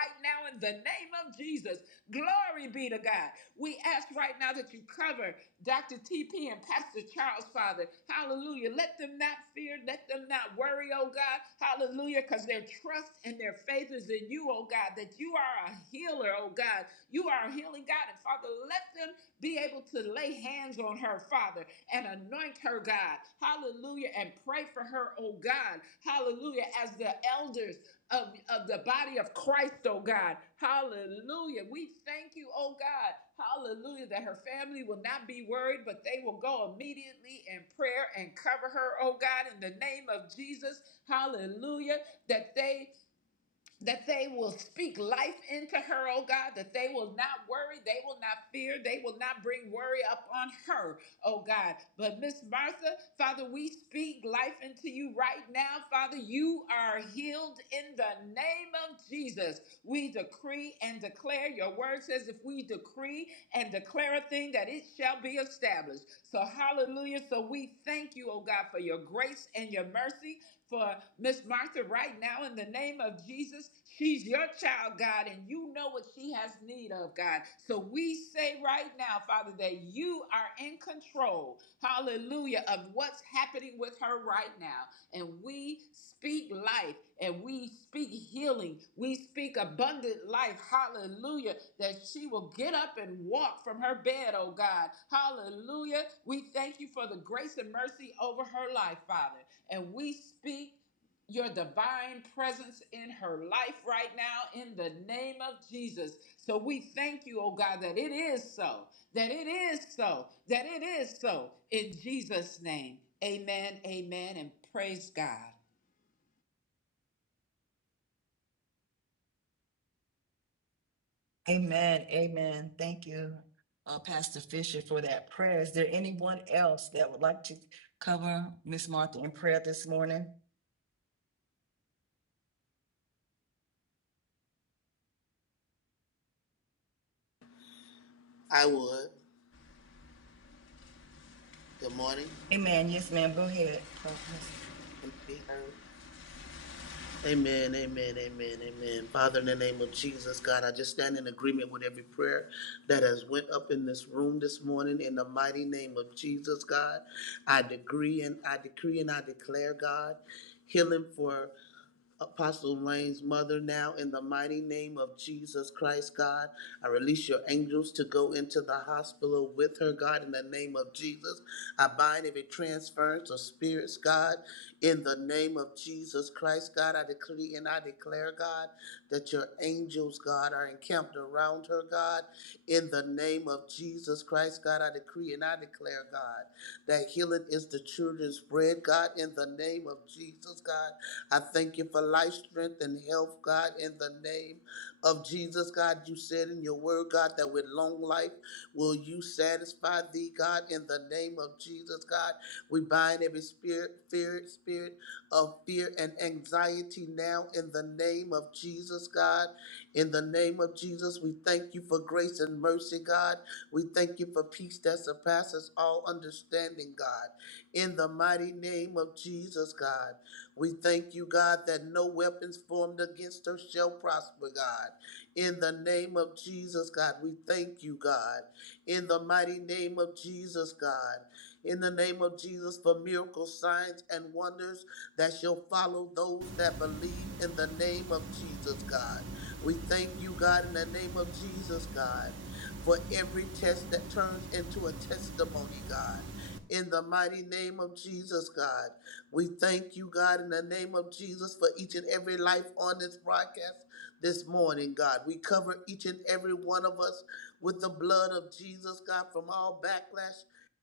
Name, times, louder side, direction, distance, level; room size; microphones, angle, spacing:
voice 1, 0.0-5.3 5.6-19.1 19.4-42.9 43.8-81.5 81.8-99.4 99.7-100.7 101.3-108.8 109.1-115.5, left 4 dB, 40° left, 0.7 m, -35 dB
voice 2, 121.5-123.4 123.9-130.3 142.5-144.5, right 5 dB, 75° right, 0.7 m, -32 dB
voice 3, 137.4-139.1 141.8-142.3 145.0-145.7 147.2-161.8 162.4-260.4, left 5 dB, 85° left, 0.7 m, -32 dB
sound 1, 139.5-150.6, left 4 dB, 60° left, 1.1 m, -49 dB
sound 2, 236.4-246.6, right 2 dB, 60° right, 1.1 m, -42 dB
20.5 x 9.7 x 2.3 m
head